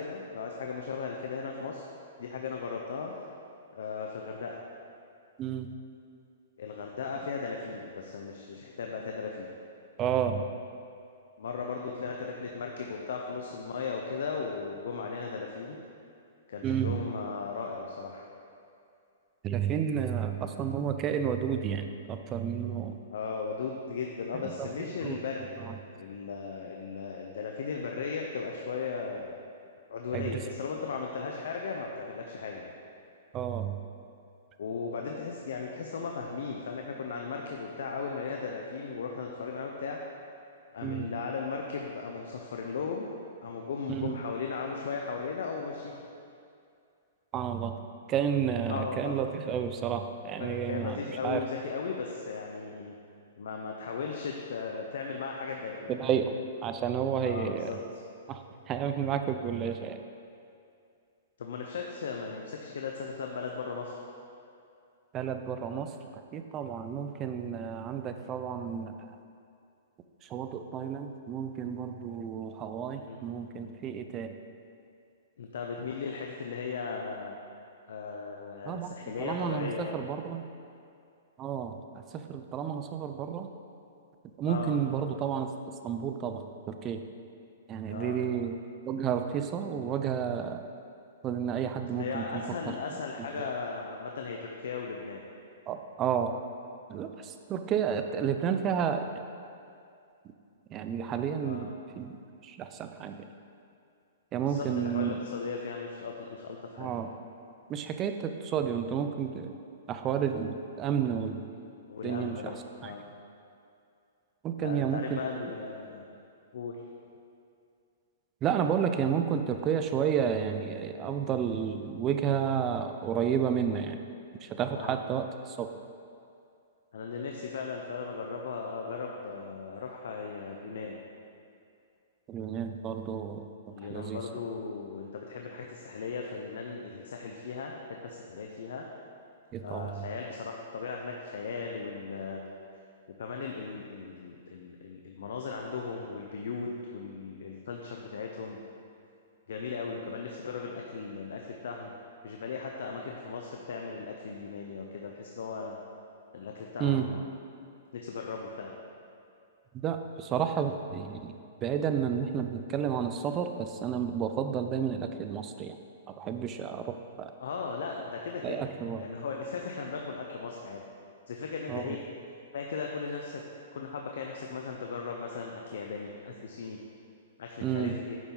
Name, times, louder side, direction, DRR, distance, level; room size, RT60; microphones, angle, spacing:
voice 1, 0.0-1.8 2.2-3.2 3.7-4.6 6.6-9.5 11.4-15.8 16.5-18.2 23.1-29.3 29.9-32.7 34.6-40.0 40.7-43.1 43.4-46.0 48.7-49.2 50.4-52.9 53.4-56.0 57.2-58.0 61.4-64.0 72.9-73.2 75.4-77.3 77.9-80.0 84.5-84.7 87.9-88.2 92.0-95.2 101.4-101.6 104.4-106.9 111.9-112.5 112.8-113.0 114.6-116.0 116.5-116.8 124.7-125.0 126.9-131.0 133.7-138.9 139.6-142.4 143.2-148.6 149.5-151.9 152.2-155.8 156.3-157.3 157.9-158.7 167.4-168.7 169.0-170.8 171.3-172.0 172.5-173.4 173.7-176.8 177.4-178.2, left 5 dB, 75° left, 1 dB, 0.8 m, -37 dB
voice 2, 10.0-10.4 16.6-17.0 19.4-23.0 24.4-25.2 25.6-25.7 30.1-30.3 33.3-33.8 40.8-41.1 43.9-44.2 47.3-47.7 48.1-51.4 55.9-56.3 56.6-57.7 58.3-60.0 65.1-65.9 66.3-68.9 70.3-74.3 78.6-78.9 79.2-80.4 81.4-81.8 82.1-83.5 84.4-85.5 85.8-87.0 87.7-88.5 88.9-90.6 91.2-92.4 93.4-93.5 95.7-96.4 96.9-99.1 100.7-102.2 102.4-103.2 104.3-105.2 106.8-107.1 107.7-109.5 109.9-111.4 112.0-112.4 112.8-112.9 114.4-115.2 118.4-124.0 124.4-125.7 132.3-133.4 133.9-134.2 139.5-140.1 156.8-157.1 159.8-161.3 161.6-165.8 166.2-167.3 168.4-169.0 171.7-172.0 177.6-177.9, right 8 dB, 25° right, 7 dB, 0.5 m, -31 dB
10.0 x 7.2 x 3.9 m, 2.5 s
hypercardioid pair, 155°, 0 cm